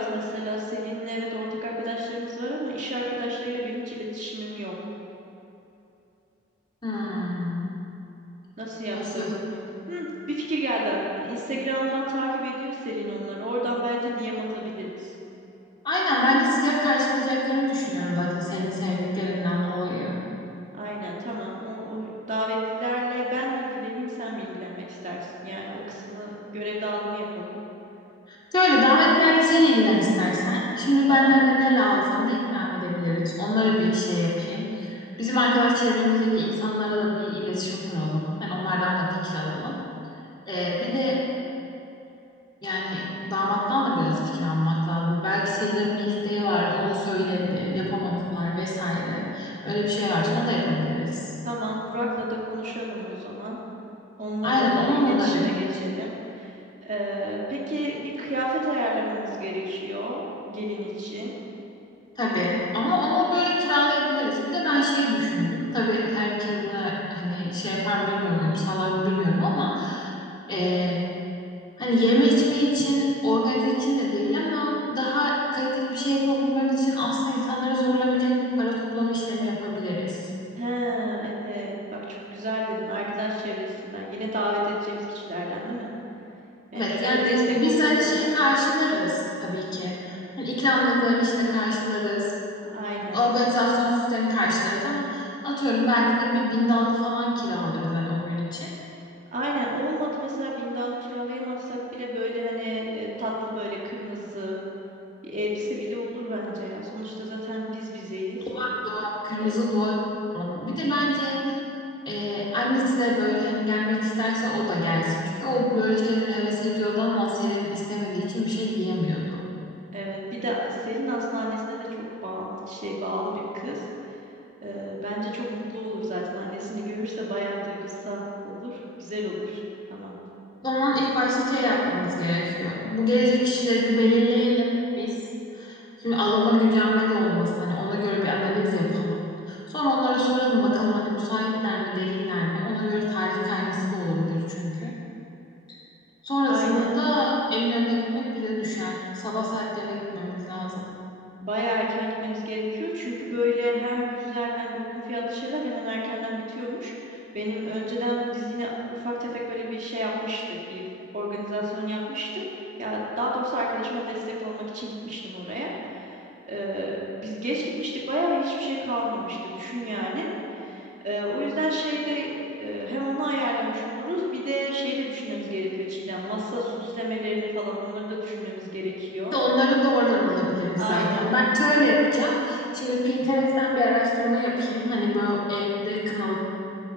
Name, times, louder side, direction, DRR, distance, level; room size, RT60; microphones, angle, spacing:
voice 1, 0.0-4.8 8.6-9.6 9.9-15.1 20.7-27.6 31.1-31.4 51.4-53.6 54.2-56.1 56.4-56.5 56.8-61.3 80.6-85.9 86.7-88.3 92.7-93.2 99.3-104.6 105.2-108.4 109.4-109.6 119.9-123.8 124.1-124.2 124.6-129.6 129.9-130.2 146.5-146.9 151.4-160.8 161.1-162.4 162.8-179.4 180.8-181.3, equal, 45° right, -3 dB, 2.2 m, -30 dB
voice 2, 6.8-7.7 8.9-9.3 15.8-20.1 28.3-39.7 40.5-41.2 42.6-51.1 54.4-55.4 62.2-70.1 70.5-71.0 71.8-80.2 86.7-92.2 93.1-98.7 108.5-109.9 110.3-111.5 112.1-119.4 130.6-135.1 135.6-139.2 139.5-144.9 146.2-150.9 179.3-186.4, left 1 dB, 25° left, -5 dB, 3.0 m, -24 dB
14.5 x 8.9 x 7.1 m, 2.8 s
head